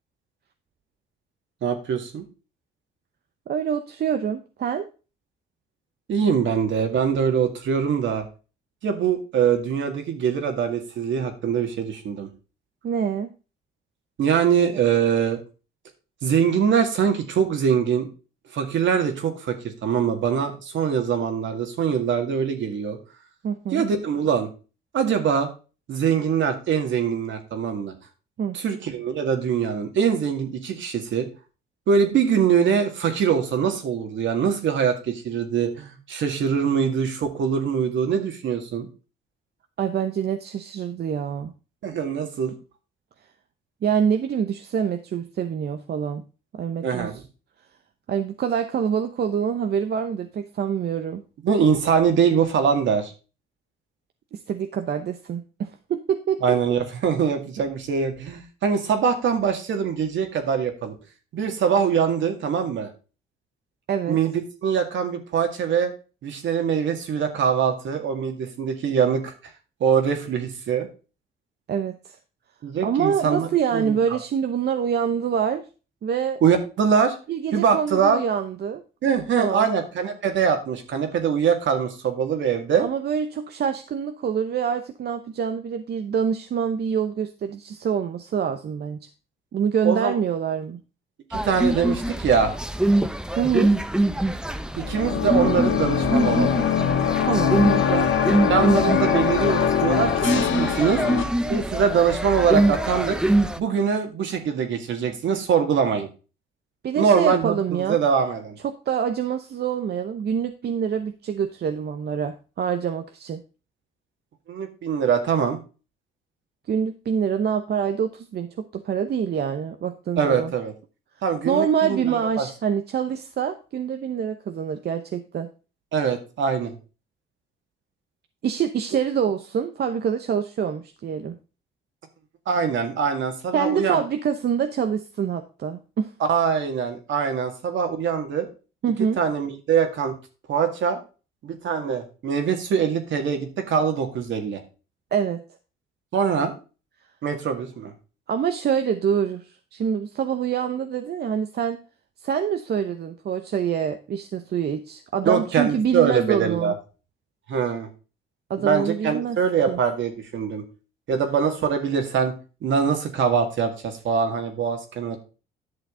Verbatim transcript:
Ne yapıyorsun? Öyle oturuyorum. Sen? İyiyim ben de. Ben de öyle oturuyorum da. Ya bu e, dünyadaki gelir adaletsizliği hakkında bir şey düşündüm. Ne? Yani e, zenginler sanki çok zengin, fakirler de çok fakir, tamam mı? Bana son zamanlarda, son yıllarda öyle geliyor. Hı hı. Ya dedim ulan, acaba zenginler, en zenginler, tamam mı? Hı. Türkiye'nin ya da dünyanın en zengin iki kişisi böyle bir günlüğüne fakir olsa nasıl olurdu? Yani nasıl bir hayat geçirirdi? Şaşırır mıydı? Şok olur muydu? Ne düşünüyorsun? Ay bence net şaşırırdı ya. Nasıl? Yani ne bileyim düşünsene metrobüse biniyor falan. Ay Aha. metrobüs. Ay bu kadar kalabalık olduğunun haberi var mıdır? Pek sanmıyorum. Bu insani değil bu falan der. İstediği kadar desin. Aynen yap yapacak bir şey yok. Hani sabahtan başlayalım, geceye kadar yapalım. Bir sabah uyandı, tamam mı? Evet. Midesini yakan bir poğaça ve vişneli meyve suyuyla kahvaltı. O midesindeki yanık, o reflü hissi. Evet. Diyecek ki Ama nasıl insanlar yani böyle şimdi şimdi bunlar uyandılar ve uyandılar, bir bir gece sonra baktılar. uyandı Hı hı, falan. aynen kanepede yatmış. Kanepede uyuyakalmış sobalı bir evde. Ama böyle çok şaşkınlık olur ve artık ne yapacağını bile bir danışman, bir yol göstericisi olması lazım bence. Bunu O zaman göndermiyorlar mı? iki tane demiştik ya. İkimiz de onların danışmanı olalım. Tamam. Planlarımızı belirliyoruz. Diyorlar ki siz kimsiniz? Biz size danışman olarak atandık. Bugünü bu şekilde geçireceksiniz. Sorgulamayın. Bir de şey Normal yapalım hayatınıza ya. devam edin. Çok da acımasız olmayalım. Günlük bin lira bütçe götürelim onlara harcamak için. Günlük bin lira, tamam. Günlük bin lira ne yapar? Ayda otuz bin. Çok da para değil yani baktığın Evet, zaman. evet. Tamam, günlük Normal bin bir liraya baş. maaş. Hani çalışsa günde bin lira kazanır gerçekten. Evet, aynı. İşi, işleri de olsun. Fabrikada çalışıyormuş diyelim. Aynen, aynen. Sabah Kendi uyandı. fabrikasında çalışsın hatta. Aynen, aynen. Sabah uyandı. Hı İki hı. tane mide yakan poğaça, bir tane meyve suyu elli T L'ye gitti, kaldı dokuz yüz elli. Evet. Sonra metrobüs mü? Ama şöyle dur. Şimdi bu sabah uyandı dedin ya hani sen sen mi söyledin poğaça ye, vişne suyu iç. Adam Yok, çünkü kendisi öyle bilmez belirler. onu. Hı. Adam onu Bence kendisi öyle bilmez ki. yapar diye düşündüm. Ya da bana sorabilirsen na nasıl kahvaltı yapacağız falan, hani Boğaz kenarı.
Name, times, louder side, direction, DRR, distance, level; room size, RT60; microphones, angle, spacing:
voice 1, 1.6-2.3 6.1-8.3 8.8-12.3 14.2-15.4 16.2-18.1 18.5-19.6 19.8-23.0 23.7-24.5 24.9-25.5 25.9-27.9 28.5-31.3 31.9-38.9 41.8-42.6 46.8-47.2 51.4-53.1 56.4-61.0 61.3-62.9 64.1-65.9 66.2-69.3 69.8-70.9 72.6-74.2 76.4-77.2 77.5-78.2 79.0-82.9 89.8-90.1 91.3-92.5 94.8-96.6 98.5-101.0 101.5-103.2 103.6-106.1 107.0-108.6 114.5-115.6 120.2-120.7 121.2-122.5 125.9-126.7 132.5-134.0 136.3-138.5 139.2-140.1 140.5-141.0 141.4-144.6 146.1-146.5 147.2-147.9 155.2-156.7 157.5-157.9 158.6-160.6 161.1-162.3 162.6-165.2, right 7 dB, 70° right, 5 dB, 2.1 m, -23 dB
voice 2, 3.5-4.9 12.8-13.3 23.4-23.8 28.4-28.6 39.8-41.5 43.8-46.2 46.5-47.1 48.1-51.2 54.3-56.6 63.9-64.2 71.7-72.2 72.8-75.6 76.0-76.4 77.3-78.8 79.3-79.7 82.8-89.1 89.5-90.8 93.4-93.7 97.2-98.1 106.8-108.0 108.6-113.4 116.7-120.5 121.4-125.5 128.4-131.4 133.5-136.1 138.8-139.2 145.1-145.4 148.3-151.8 152.2-156.7 158.5-159.4 159.7-159.8, right 8 dB, 55° right, 7 dB, 0.8 m, -25 dB
sound 1, 91.3-103.6, right 1 dB, 5° right, 0.7 m, -24 dB
sound 2, 94.8-101.2, left 8 dB, 75° left, 1.4 m, -22 dB
10.5 x 6.5 x 3.7 m, 0.33 s
cardioid pair, 90°, 20 cm